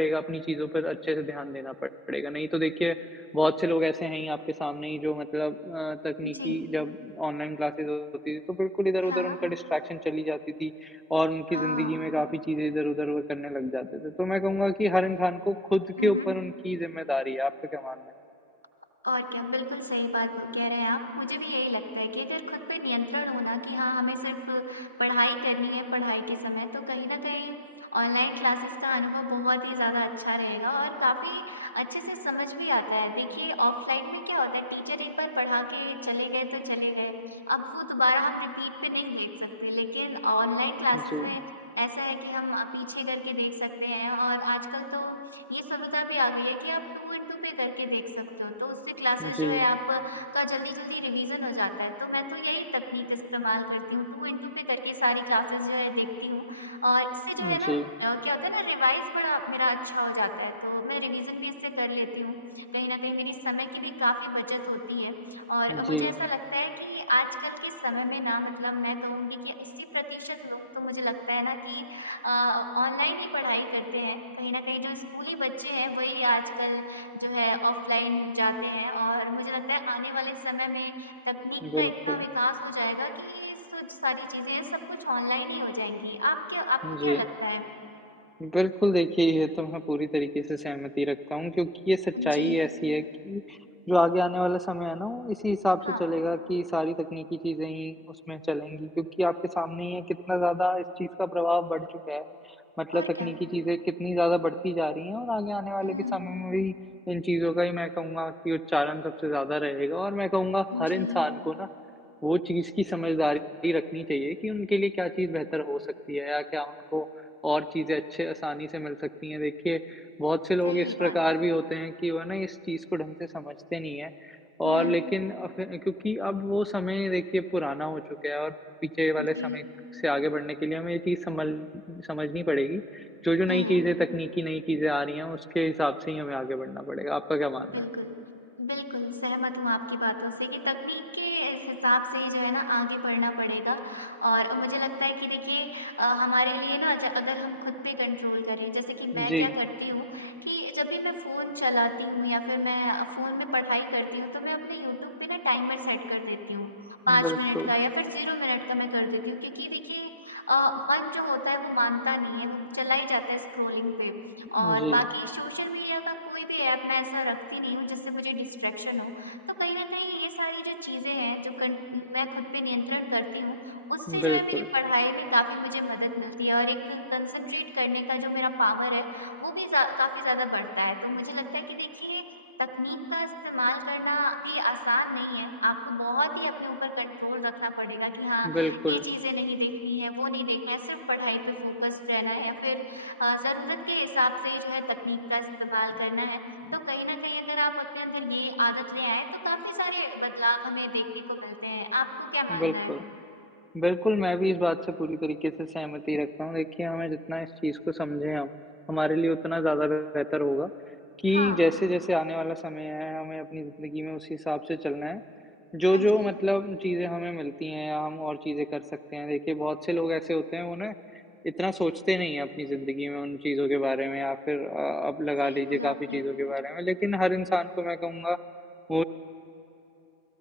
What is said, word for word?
पड़ेगा, अपनी चीज़ों पर अच्छे से ध्यान देना पड़ेगा। नहीं तो देखिए बहुत से लोग ऐसे हैं ही आपके सामने ही जो मतलब अ, तकनीकी जी। जब ऑनलाइन क्लासेज़ होती थी तो बिल्कुल हाँ, इधर-उधर हाँ। उनका डिस्ट्रैक्शन चली जाती थी और उनकी ज़िंदगी में हाँ। काफ़ी चीज़ें इधर-उधर वो करने लग जाते थे। तो मैं कहूँगा कि हर इंसान को खुद के हुँ, हुँ। ऊपर उनकी ज़िम्मेदारी है। आपका क्या मानना है? और क्या, बिल्कुल सही बात ब कह रहे हैं आप। मुझे भी यही लगता है कि अगर खुद पे नियंत्रण हो ना कि हाँ, हमें सिर्फ़ पढ़ाई करनी है पढ़ाई के समय, तो कहीं न कहीं ऑनलाइन क्लासेस का अनुभव बहुत ही ज़्यादा अच्छा रहेगा और काफ़ी अच्छे से समझ भी आता है। देखिए ऑफ़लाइन में क्या होता है, टीचर एक बार पढ़ा के चले गए तो चले गए, अब वो दोबारा हम रिपीट पे नहीं देख सकते। लेकिन ऑनलाइन क्लासेस जी। में ऐसा है कि हम अ, पीछे करके देख सकते हैं और आजकल तो ये सुविधा भी आ गई है कि आप टू इन टू पे करके देख सकते हो, तो उससे क्लासेस जो है जी। आपका जल्दी-जल्दी रिवीज़न हो जाता है। तो मैं तो यही तकनीक इस्तेमाल करती हूँ, टू इन टू पे करके सारी क्लासेस जो है देखती हूँ और इससे जो है ना जी। अ, क्या होता है ना रिवाइज़ बड़ा मेरा अच्छा हो जाता है, तो मैं रिवीज़न भी इससे कर लेती हूँ। कहीं न कहीं मेरी समय की भी काफ़ी बचत होती है और मुझे जी। ऐसा लगता है कि आजकल के समय में ना मतलब मैं कहूँगी कि अस्सी प्रतिशत लोग तो मुझे लगता है ना कि अ, ऑनलाइन ही पढ़ाई करते हैं। कहीं न कहीं जो स्कूली बच्चे हैं वही आजकल जो है ऑफ़लाइन जाते हैं और मुझे लगता है आने वाले समय में तकनीक का इतना बिल्कुल। विकास हो जाएगा कि ये सब सारी चीज़ें हैं, सब कुछ ऑनलाइन ही हो जाएँगी। आप क्या आपको क्या जी। लगता है? बिल्कुल, देखिए ये तो मैं पूरी तरीके से सहमति रखता हूँ क्योंकि ये सच्चाई जी। ऐसी है कि जो आगे आने वाला समय है ना, वो इसी हिसाब से हाँ। चलेगा कि सारी तकनीकी चीज़ें ही उसमें चलेंगी क्योंकि आपके सामने ही है कितना ज़्यादा इस चीज़ का प्रभाव बढ़ चुका है। मतलब और क्या? तकनीकी चीज़ें कितनी ज़्यादा बढ़ती जा रही हैं और आगे आने वाले के हुँ। समय में भी इन चीज़ों का ही मैं कहूँगा कि उच्चारण सबसे ज़्यादा रहेगा और मैं कहूँगा हर जी। इंसान को ना, वो चीज़ की समझदारी रखनी चाहिए कि उनके लिए क्या चीज़ बेहतर हो सकती है या क्या उनको और चीज़ें अच्छे आसानी से मिल सकती हैं। देखिए, बहुत से लोग इस सही बात प्रकार है। भी होते हैं कि वो ना इस चीज़ को ढंग से समझते नहीं हैं और हुँ। लेकिन अ, फ़िर क्योंकि अब वो समय देखिए पुराना हो चुका है और पीछे वाले समय जी। से आगे बढ़ने के लिए हमें ये चीज़ समल समझनी पड़ेगी। जो-जो नई हुँ। चीज़ें तकनीकी नई चीज़ें आ रही हैं, उसके हिसाब से ही हमें आगे बढ़ना पड़ेगा। आपका क्या मानना है? बिल्कुल। बिल्कुल, सहमत हूँ आपकी बातों से कि तकनीक के इस हिसाब से ही जो है ना आगे बढ़ना पड़ेगा और मुझे लगता है कि देखिए अ, हमारे लिए ना ज अगर हम खुद पे कंट्रोल करें, जैसे कि मैं क्या जी। करती हूँ कि जब भी मैं फ़ोन चलाती हूँ या फिर मैं अ, फ़ोन में पढ़ाई करती हूँ, तो मैं अपने यूट्यूब पे ना टाइमर सेट कर देती हूँ, पाँच मिनट बिल्कुल। का या फिर ज़ीरो मिनट का मैं कर देती हूँ क्योंकि देखिए अ, मन जो होता है वो मानता नहीं है, वो चला ही जाता है स्क्रॉलिंग पे और जी। बाकी सोशल मीडिया का कोई भी ऐप मैं ऐसा रखती नहीं हूँ जिससे मुझे डिस्ट्रैक्शन हो। तो कहीं न कहीं ये सारी जो चीज़ें हैं, जो कन मैं खुद पे नियंत्रण करती हूँ, उससे जो है मेरी बिल्कुल। पढ़ाई में काफ़ी मुझे मदद मिलती है और एक कंसंट्रेट करने का जो मेरा पावर है, वो भी ज़्या काफ़ी ज़्यादा बढ़ता है। तो मुझे लगता है कि देखिए, तकनीक का इस्तेमाल करना भी आसान नहीं है, आपको बहुत ही अपने ऊपर कंट्रोल रखना पड़ेगा कि हाँ, ये बिल्कुल। चीज़ें नहीं देखनी है, वो नहीं देखना है, सिर्फ़ पढ़ाई पे फ़ोकस्ड रहना है या फिर अ, ज़रूरत के हिसाब से ही जो है तकनीक का इस्तेमाल करना है। तो कहीं न कहीं अगर आप अपने अंदर ये आदत ले आएँ, तो काफ़ी सारे बदलाव हमें देखने को मिलते हैं। आपको क्या मानना है? बिल्कुल। बिल्कुल, मैं भी इस बात से पूरी तरीके से सहमति रखता हूँ। देखिए, हमें जितना इस चीज़ को समझें हम, हमारे लिए उतना ज़्यादा बेहतर होगा कि हाँ। जैसे-जैसे आने वाला समय है, हमें अपनी ज़िंदगी में उसी हिसाब से चलना है। हाँ जो-जो जी। मतलब चीज़ें हमें मिलती हैं या हम और चीज़ें कर सकते हैं। देखिए, बहुत से लोग ऐसे होते हैं, वो ना इतना सोचते नहीं हैं अपनी ज़िंदगी में उन चीज़ों के बारे में या फिर अ, अब लगा सही लीजिए बात काफ़ी है। चीज़ों के बारे में। लेकिन हर इंसान को मैं कहूँगा वो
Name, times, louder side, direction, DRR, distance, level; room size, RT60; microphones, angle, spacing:
voice 1, 0.0-18.0 41.1-41.3 49.2-49.6 57.4-57.9 65.7-66.1 81.6-82.2 86.8-87.2 88.4-93.6 93.9-98.0 98.3-102.2 102.8-106.7 107.1-111.7 112.2-117.1 117.4-128.6 128.8-129.6 129.9-137.9 149.1-149.5 157.1-157.7 164.6-165.0 174.1-174.7 188.4-189.0 202.5-203.0 203.7-208.5 208.9-210.7 211.2-215.2 215.7-218.8 219.1-220.9 221.4-228.4 228.9-229.0, equal, 5° left, 9 dB, 0.4 m, -28 dB
voice 2, 6.2-6.6 9.0-9.4 11.5-12.0 16.0-16.3 19.0-41.4 41.8-87.6 92.2-92.6 95.8-96.0 102.9-103.3 105.8-106.2 110.7-111.2 120.6-121.1 124.6-125.0 129.2-129.6 133.5-133.8 137.6-138.1 138.6-182.2 182.6-196.4 196.7-202.9 211.3-211.6 215.9-216.1 225.4-226.2, left 1 dB, 90° left, 8 dB, 0.6 m, -28 dB
18.0 x 13.5 x 4.4 m, 2.8 s
figure-of-eight pair, 90°, 0 cm